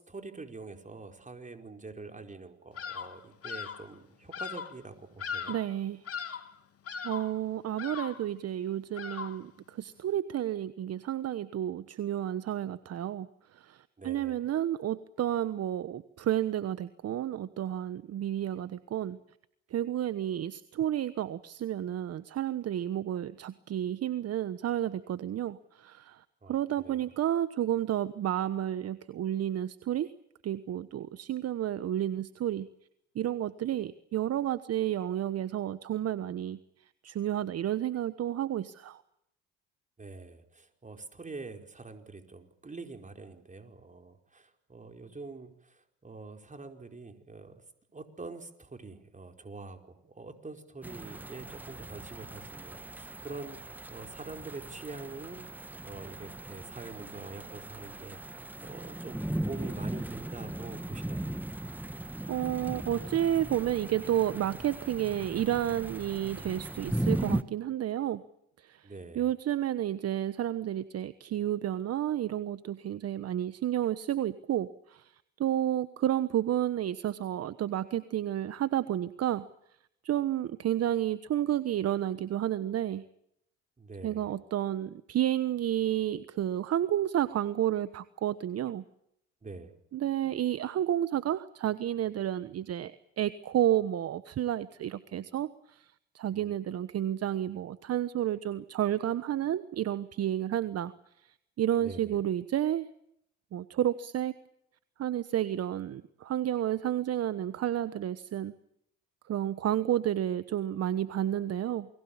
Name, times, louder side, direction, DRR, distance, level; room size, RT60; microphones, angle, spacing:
voice 1, 0.0-5.6 14.0-14.4 26.4-27.0 40.0-47.5 47.9-55.4 55.8-61.4 68.8-69.3 83.8-84.4 89.4-89.7 96.3-96.5 101.8-102.2, right 3 dB, 25° right, 5 dB, 4.9 m, -45 dB
Bird vocalization bird call bird song, 2.8-3.9 4.3-4.8 5.2-5.7 6.0-6.5 6.9-7.4 7.8-8.3 8.9-9.5, left 6 dB, 45° left, 2.9 m, -38 dB
voice 2, 5.5-6.0 7.0-13.3 13.6-19.2 19.7-30.1 30.4-32.7 33.1-36.6 37.0-39.0 62.3-68.2 68.6-68.9 69.1-75.1 75.4-79.5 80.0-83.0 84.0-88.8 89.9-95.8 96.1-100.9 101.6-102.9 103.5-104.3 105.0-108.5 109.3-111.9, right 11 dB, 50° right, 14 dB, 1.2 m, -31 dB
sound 1, 50.8-67.4, right 1 dB, 5° right, 1.7 m, -38 dB
29.0 x 22.0 x 7.3 m, 0.75 s
hypercardioid pair, 65°, 32 cm